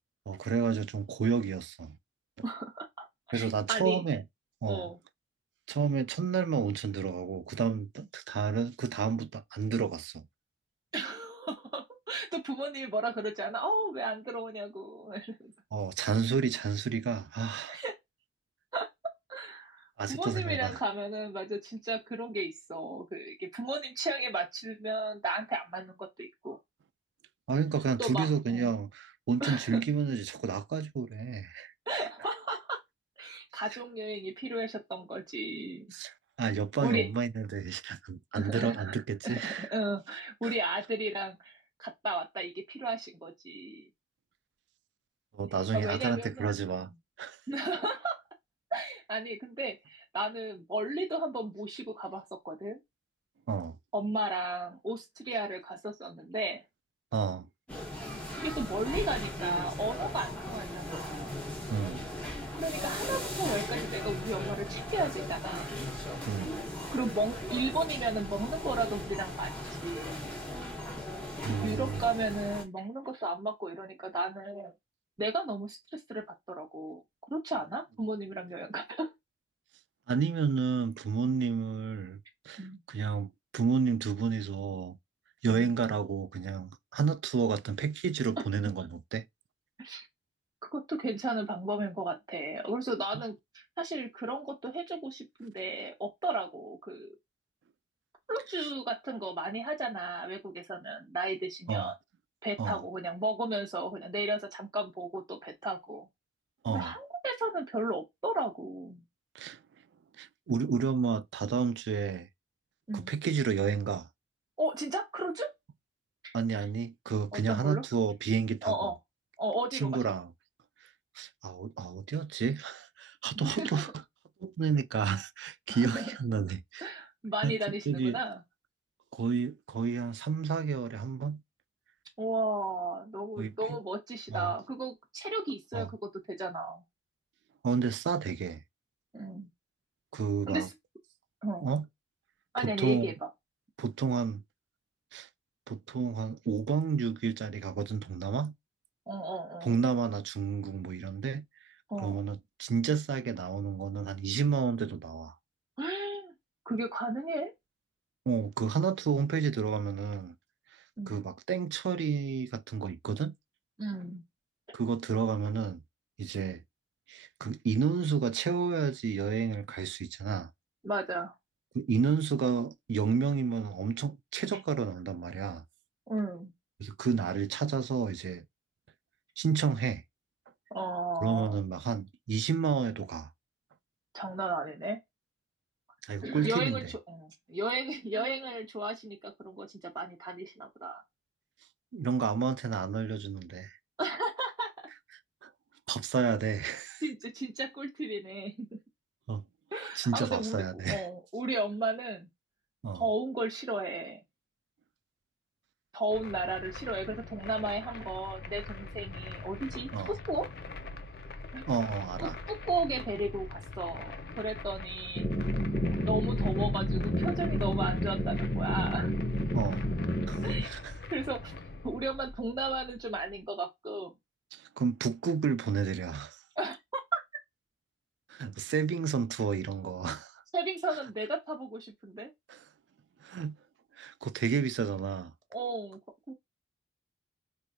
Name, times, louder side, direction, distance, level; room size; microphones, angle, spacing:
voice 1, 0.3-2.0 3.3-4.2 4.6-4.9 5.7-10.2 15.7-17.8 20.0-20.8 27.5-32.1 35.9-39.7 40.4-40.5 45.3-46.9 47.2-47.4 53.5-53.8 57.1-57.5 61.7-62.0 66.2-66.5 71.4-72.0 80.1-82.2 82.5-85.0 85.4-89.2 93.1-93.2 101.7-101.9 102.6-102.8 106.6-106.9 109.4-109.6 110.2-112.3 112.9-114.1 116.3-118.9 119.7-120.3 121.2-123.9 124.4-127.0 127.4-128.2 129.1-131.4 133.4-133.8 134.3-134.5 135.7-135.9 137.6-138.6 140.1-140.7 141.6-141.9 142.8-143.1 143.8-144.4 145.1-145.3 145.7-148.5 149.6-151.5 152.0-155.3 158.3-160.3 161.1-163.3 164.7-165.8 166.2-166.6 167.1-170.5 171.7-175.6 176.8-178.5 179.4-180.0 181.2-183.3 186.0-186.9 191.9-193.7 195.4-195.5 195.9-197.0 199.3-199.4 200.0-201.0 202.8-203.0 209.9-210.1 211.7-212.4 219.5-219.9 220.3-220.9 224.5-226.4 228.3-230.3 232.5-232.6 233.2-233.6 234.0-235.3, right 6 dB, 80° right, 0.3 m, -31 dB
voice 2, 2.4-4.0 4.7-5.0 8.0-8.1 10.9-15.5 17.7-18.0 18.7-18.9 19.3-19.8 20.1-26.6 28.0-28.7 29.4-29.8 31.9-32.8 33.2-35.9 36.8-37.1 38.3-38.8 39.2-43.9 45.7-46.6 46.8-46.9 47.5-48.2 48.7-52.8 53.9-56.6 58.4-61.3 62.6-65.7 66.9-70.2 71.5-74.7 75.2-77.0 77.3-79.1 82.6-82.8 89.8-90.1 90.7-97.1 98.3-101.9 102.4-106.1 106.7-109.0 112.9-113.1 114.6-115.5 116.2-116.4 117.3-117.8 118.6-119.0 119.4-119.9 123.3-123.8 125.7-126.1 126.8-128.4 132.2-136.8 139.1-139.5 140.5-140.7 141.4-141.7 142.5-143.3 149.1-149.8 151.9-152.2 155.8-156.3 156.7-157.5 161.0-161.2 163.8-164.2 170.8-171.3 176.1-176.5 180.7-181.6 184.1-185.0 186.2-191.0 194.0-194.7 197.0-198.7 199.7-202.3 203.0-204.2 205.9-210.5 211.5-211.7 212.2-215.3 216.1-219.1 220.4-220.7 221.1-221.5 221.8-224.1 226.6-227.2 230.5-232.3 235.5-236.0 236.3-236.4, right 2 dB, 25° right, 0.6 m, -34 dB
sound 1, 57.7-72.6, left 1 dB, 10° left, 1.0 m, -38 dB
sound 2, 206.1-223.4, left 3 dB, 60° left, 0.5 m, -43 dB
sound 3, 215.1-220.6, equal, 30° left, 0.8 m, -30 dB
4.5 x 2.6 x 2.3 m
head